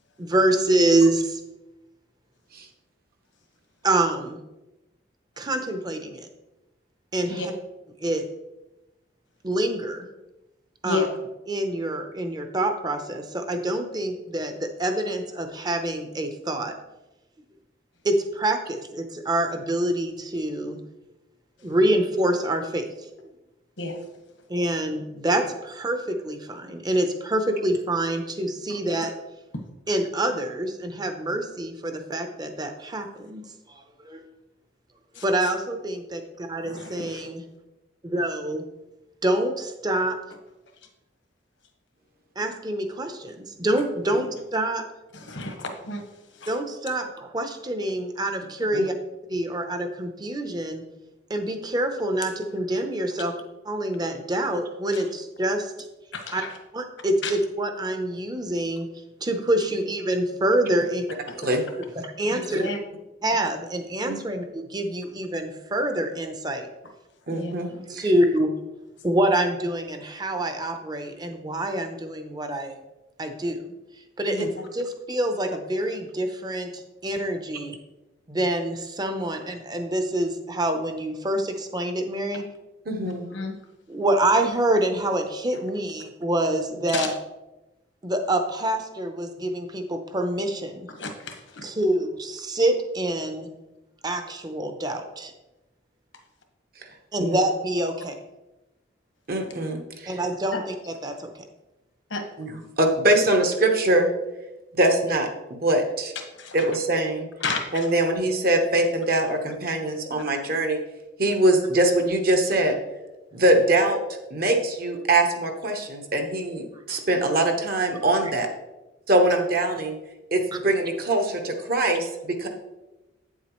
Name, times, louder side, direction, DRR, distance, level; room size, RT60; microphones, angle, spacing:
voice 1, 0.2-1.4 3.8-4.4 5.4-6.3 7.1-7.5 8.0-8.2 9.4-10.1 10.8-11.1 11.5-16.7 18.0-20.8 21.6-23.3 24.5-29.1 29.9-33.4 33.7-34.2 35.2-37.4 38.0-38.6 39.2-40.2 42.4-44.8 46.5-48.9 49.3-50.8 51.3-53.4 53.6-55.7 56.3-56.4 56.7-58.9 59.2-61.0 62.0-62.7 63.2-66.7 67.9-68.5 69.0-72.8 73.2-73.6 74.2-77.8 78.3-82.4 83.9-87.1 88.0-90.9 91.6-93.5 94.0-95.3 97.1-98.2 100.1-101.3, right 1 dB, 20° right, 6 dB, 0.7 m, -26 dB
voice 2, 36.6-37.2 45.2-46.0 46.4-46.5 54.9-55.0 56.1-56.5 62.5-62.8 67.3-67.8 74.3-74.4 83.3-83.5 86.9-87.1 91.0-91.7 102.1-102.2 106.4-106.6 107.4-107.6 116.9-117.0, left 4 dB, 75° left, 4 dB, 1.3 m, -31 dB
voice 3, 67.3-67.7 67.9-68.1 74.4-74.5 82.9-83.3 97.2-97.4 99.3-100.1 102.4-104.1 104.8-106.1 106.5-107.3 107.7-110.8 111.2-112.7 113.3-114.0 114.3-118.5 119.1-120.0 120.3-122.5, right 1 dB, 50° right, 4 dB, 1.0 m, -23 dB
8.9 x 7.3 x 3.1 m, 1.0 s
head